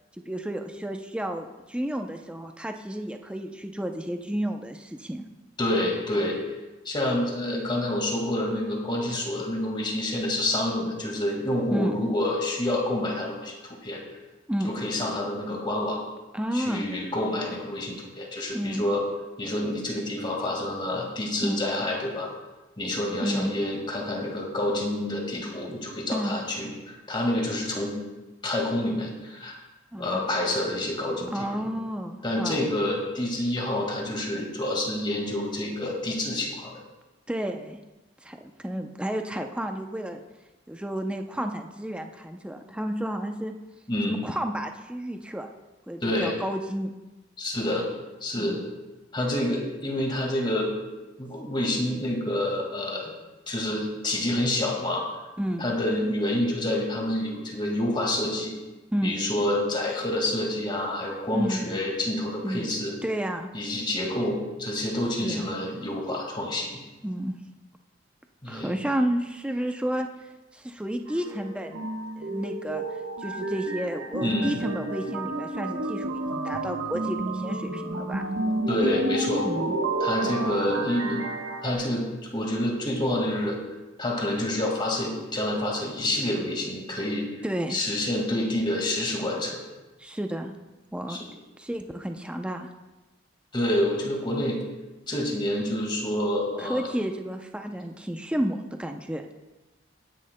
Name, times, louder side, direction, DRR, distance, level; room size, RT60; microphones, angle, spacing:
voice 1, 0.2-5.2 11.7-12.0 14.5-14.7 16.3-16.9 18.5-18.9 21.4-21.6 23.2-23.5 26.1-26.4 29.9-30.2 31.3-32.7 37.3-37.8 38.2-40.2 40.7-43.5 44.1-45.5 45.9-46.9 48.4-48.7 55.4-55.6 58.9-59.2 61.3-61.7 62.4-62.7 63.0-63.5 65.2-65.5 67.0-67.3 68.5-70.1 70.5-71.9 72.2-72.8 73.2-78.3 79.4-79.8 87.4-87.8 90.0-90.5 90.9-91.2 91.6-92.7 96.7-99.2, equal, 5° right, 4 dB, 0.5 m, -31 dB
voice 2, 5.6-6.4 6.9-14.0 14.6-16.0 16.5-19.0 19.4-22.3 22.8-28.0 28.4-29.6 30.0-31.5 32.2-36.8 43.9-44.2 46.0-46.4 47.4-47.9 48.2-48.6 49.1-50.7 51.2-53.1 53.5-55.1 55.6-58.5 59.0-63.0 63.5-66.8 68.4-68.7 74.2-74.6 78.7-79.5 80.0-81.2 81.6-83.6 84.0-87.3 87.7-89.6 91.1-91.3 93.5-94.6 95.1-96.9, left 1 dB, 25° left, 0 dB, 1.9 m, -28 dB
sound 1, 71.1-81.7, right 2 dB, 85° right, 1.2 m, -30 dB
18.0 x 10.0 x 2.2 m, 1.1 s
head